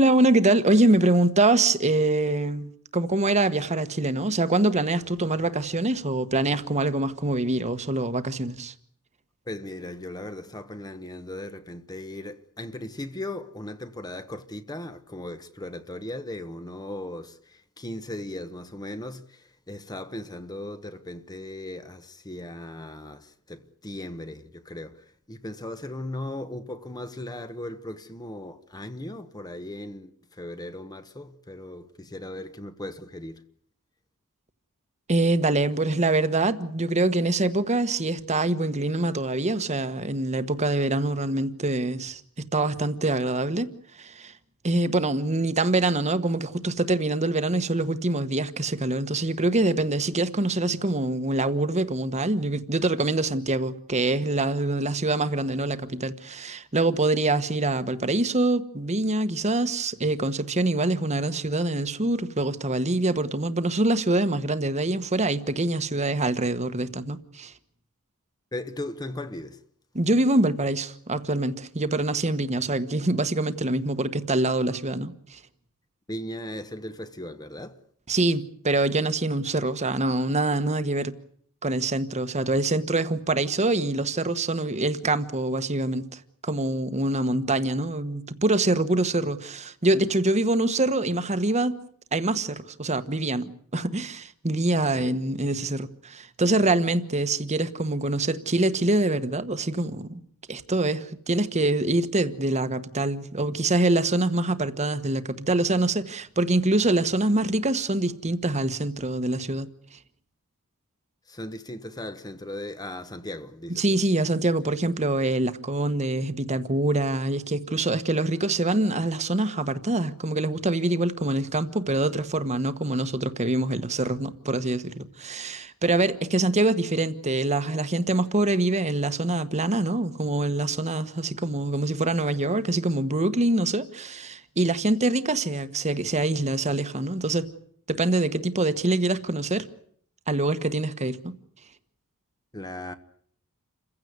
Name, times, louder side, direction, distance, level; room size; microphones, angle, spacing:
voice 1, 0.0-8.7 35.1-43.7 44.0-44.3 44.6-67.5 69.9-75.4 78.1-81.1 81.6-91.8 92.1-100.2 100.5-109.7 113.7-137.5 137.9-139.7 140.3-141.4, right 2 dB, 30° right, 1.3 m, -25 dB
voice 2, 9.5-33.4 68.5-69.6 76.1-77.8 94.9-95.1 111.3-113.8 142.5-142.9, left 1 dB, 15° left, 1.1 m, -37 dB
28.5 x 16.0 x 9.5 m
head